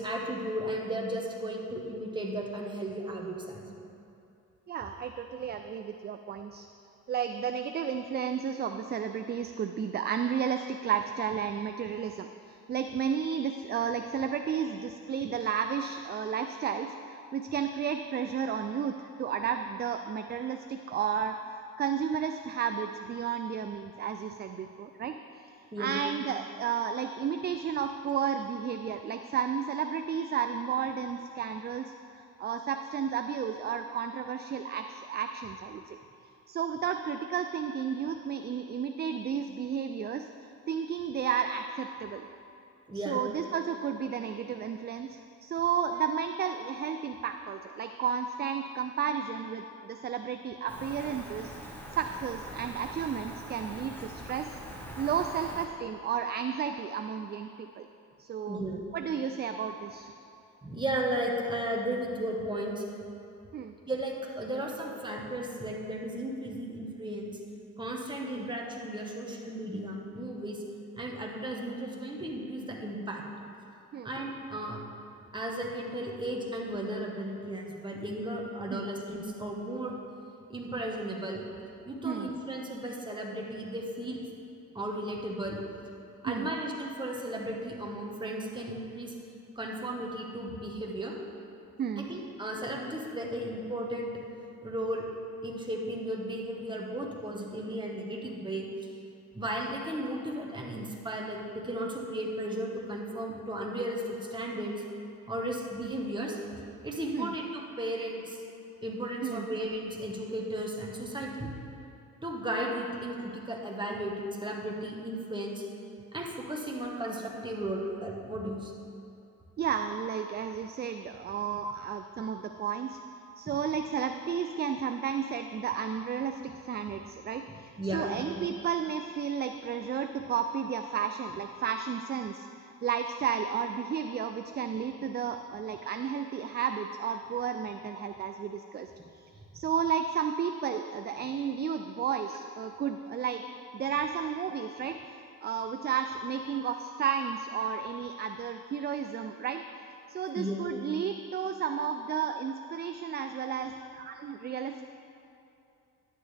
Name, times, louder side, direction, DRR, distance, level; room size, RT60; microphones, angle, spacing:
voice 1, 0.0-3.6 25.7-26.0 27.5-27.6 42.9-43.2 58.5-58.8 60.6-62.8 63.8-67.3 67.8-70.6 71.0-73.2 74.0-74.8 75.3-79.9 80.5-81.4 81.9-84.2 84.7-85.6 86.2-89.1 89.5-91.1 92.0-94.1 94.6-95.0 95.4-98.7 99.3-101.4 101.6-104.7 105.3-106.4 106.8-108.4 108.8-111.5 112.2-115.6 116.1-118.7 121.6-121.8 126.4-126.5 127.8-128.4 130.2-130.3 150.3-150.6 151.7-151.8 153.4-153.8 154.7-154.9, right 1 dB, 15° right, -1 dB, 1.4 m, -35 dB
voice 2, 4.7-6.7 7.1-25.5 25.8-36.0 36.5-42.2 43.1-54.5 55.0-57.9 58.2-58.6 58.9-60.1 63.5-63.7 68.2-68.5 73.9-74.1 78.7-78.9 82.0-82.3 86.2-86.5 91.8-92.1 107.1-107.3 109.2-109.5 119.6-123.0 123.4-143.4 143.7-149.6 150.1-154.9, right 8 dB, 35° right, 8 dB, 0.4 m, -32 dB
Rain, 50.7-55.7, equal, 5° left, 1.4 m, -43 dB
10.5 x 9.3 x 3.4 m, 2.7 s
cardioid pair, 90°, 30 cm